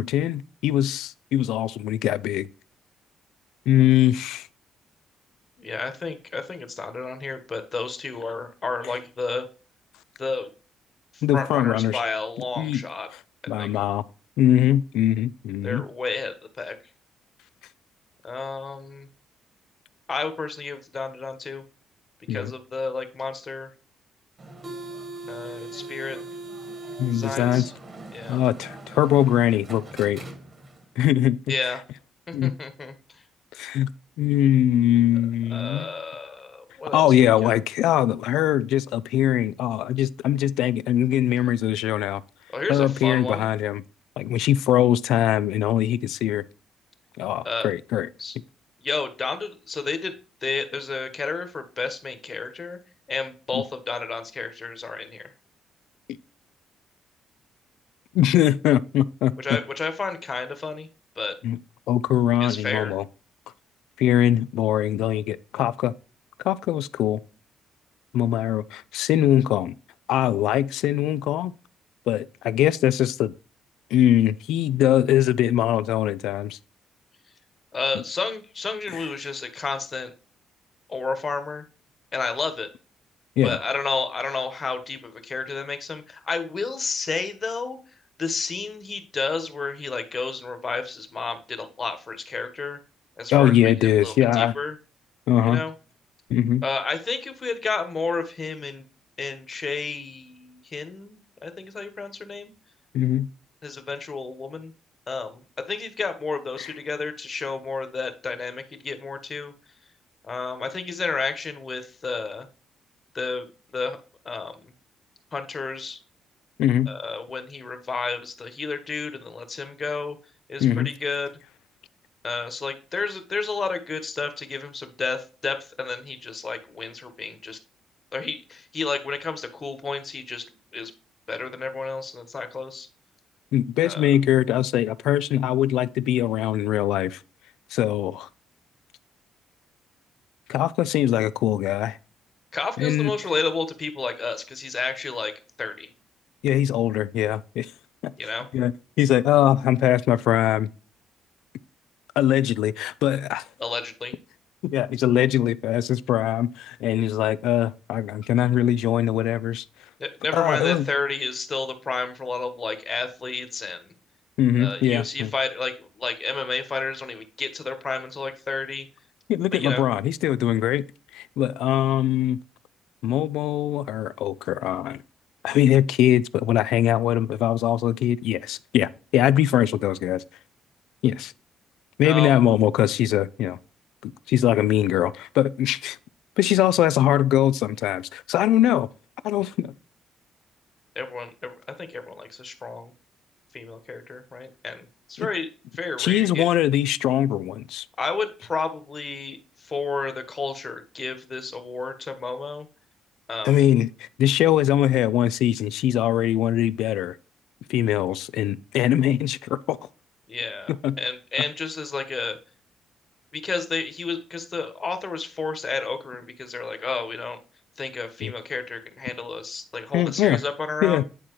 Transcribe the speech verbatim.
ten. He was he was awesome when he got big. Mm. Yeah, I think I think it's dotted on here, but those two are are like the the the front, front runners by a long mm-hmm. shot. I by think. a mile. Mm-hmm. Mm-hmm. Mm-hmm. They're way ahead of the pack. Um, I would personally give it dotted on two because yeah. of the like monster uh, spirit designs. designs. Yeah. Uh, t- Turbo Granny looked great. yeah. mm. uh, oh yeah, like oh, her just appearing. Oh, I just I'm just thinking. I'm getting memories of the show now. Oh, here's her a appearing fun behind him, like when she froze time and only he could see her. Oh, uh, great, great. Yo, Don. So they did. They there's a category for best main character, and both of Donadon's characters are in here. which I which I find kind of funny, but Okuran and Momo. Fearing, boring, don't you get Kafka? Kafka was cool. Momaro. Sin Wukong. I like Sin Wukong, but I guess that's just the mm, he does is a bit monotone at times. Uh, Sung Sung Jin Woo was just a constant aura farmer, and I love it. Yeah. But I don't know I don't know how deep of a character that makes him. I will say though, the scene he does where he like goes and revives his mom did a lot for his character. As far oh as yeah, it did. Yeah. Deeper, uh-huh. You know. Mm-hmm. Uh, I think if we had gotten more of him in in Che Hin, I think is how you pronounce her name, mm-hmm. his eventual woman. Um, I think you've got more of those two together to show more of that dynamic. You'd get more too. Um, I think his interaction with uh, the the um, hunters. Mm-hmm. Uh, when he revives the healer dude and then lets him go is mm-hmm. pretty good. Uh, so like there's there's a lot of good stuff to give him some depth depth, and then he just like wins for being just or he he like when it comes to cool points he just is better than everyone else, and it's not close. Best uh, main character, I'll say a person I would like to be around in real life. So Kafka seems like a cool guy. Kafka is the most relatable to people like us because he's actually like thirty. Yeah, he's older. Yeah. You know? Yeah. He's like, oh, I'm past my prime. Allegedly. But allegedly. Yeah, he's allegedly past his prime. And he's like, uh, I, can I really join the whatevers? Never mind uh, that thirty is still the prime for a lot of like athletes and mm-hmm, uh, yeah. U F C fight like like M M A fighters don't even get to their prime until like thirty. Yeah, look but, at LeBron. Know. He's still doing great. But um Momo or Okuran. I mean, they're kids, but when I hang out with them, if I was also a kid, yes. Yeah. Yeah, I'd be friends with those guys. Yes. Maybe um, not Momo because she's a, you know, she's like a mean girl. But but she's also has a heart of gold sometimes. So I don't know. I don't know. Everyone, I think everyone likes a strong female character, right? And it's very, very She's one of the stronger ones. I would probably, for the culture, give this award to Momo. Um, I mean, the show has only had one season. She's already one of the better females in anime in general. Yeah, and and just as like a because they he was because the author was forced to add Okuran because they're like, oh, we don't think a female character can handle us like hold the series yeah. up on her yeah. own.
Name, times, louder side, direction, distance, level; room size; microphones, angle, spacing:
voice 1, 0.0-2.5 3.7-4.5 11.2-12.0 12.6-12.8 13.5-14.0 14.4-15.8 22.3-22.5 27.0-27.7 28.3-30.2 31.0-31.4 32.3-32.5 33.5-33.9 34.2-35.9 36.9-42.2 42.7-43.8 44.2-46.4 47.2-48.1 53.5-53.6 58.1-59.3 61.4-61.6 61.9-63.0 64.0-65.9 66.4-67.2 68.1-69.7 70.1-71.5 72.1-73.3 73.9-76.6 77.9-78.0 78.9-79.0 83.4-83.6 93.3-94.5 95.3-95.6 96.3-96.6 102.9-103.3 106.6-106.7 116.6-116.9 120.6-120.9 133.5-137.2 137.7-138.3 140.5-142.0 142.8-143.1 146.4-147.7 148.0-148.1 148.5-150.7 152.2-153.4 154.6-159.6 160.3-160.9 164.4-165.3 169.3-170.8 171.1-172.4 173.0-175.0 175.4-180.2 181.0-181.3 182.0-183.6 184.0-186.0 186.4-188.9 189.2-189.7 195.2-195.3 196.0-197.9 203.4-207.2 207.7-209.8 210.8-211.0 218.2-218.3 219.9-220.4 220.8-221.0, left 12 dB, 90° left, 0.3 m, -22 dB
voice 2, 5.6-9.5 10.2-10.5 11.3-13.1 13.6-13.7 15.6-16.7 18.2-19.1 20.1-21.6 22.3-23.7 25.3-26.2 27.1-27.7 28.1-28.4 31.5-31.8 32.3-32.9 35.5-37.1 37.4-37.5 42.5-43.5 47.4-47.7 48.2-48.4 48.8-50.1 50.4-52.8 53.1-55.2 59.4-60.9 61.2-61.3 62.4-63.0 77.7-80.1 80.9-81.6 82.1-82.7 83.4-87.8 88.2-92.8 93.2-93.7 94.0-94.7 95.4-95.7 96.6-98.8 99.2-102.5 103.6-104.7 105.1-109.5 110.3-112.5 113.1-113.4 113.7-114.0 114.2-114.5 115.3-116.0 116.9-120.2 120.5-121.3 122.2-127.6 128.1-130.4 130.7-130.9 131.3-132.9 133.8-134.1 142.5-145.3 145.6-145.9 148.2-148.4 153.6-154.1 160.0-163.8 164.6-168.9 169.5-169.8 182.0-182.4 190.9-192.9 193.5-195.5 195.7-196.5 198.0-202.7 203.3-203.6 210.3-210.7 211.0-212.4 213.3-217.4 217.8-221.0, left 4 dB, 40° left, 1.3 m, -31 dB
sound 1, 24.4-30.8, right 2 dB, 35° right, 1.5 m, -39 dB
9.8 x 4.3 x 3.1 m
cardioid pair, 90°, 0 cm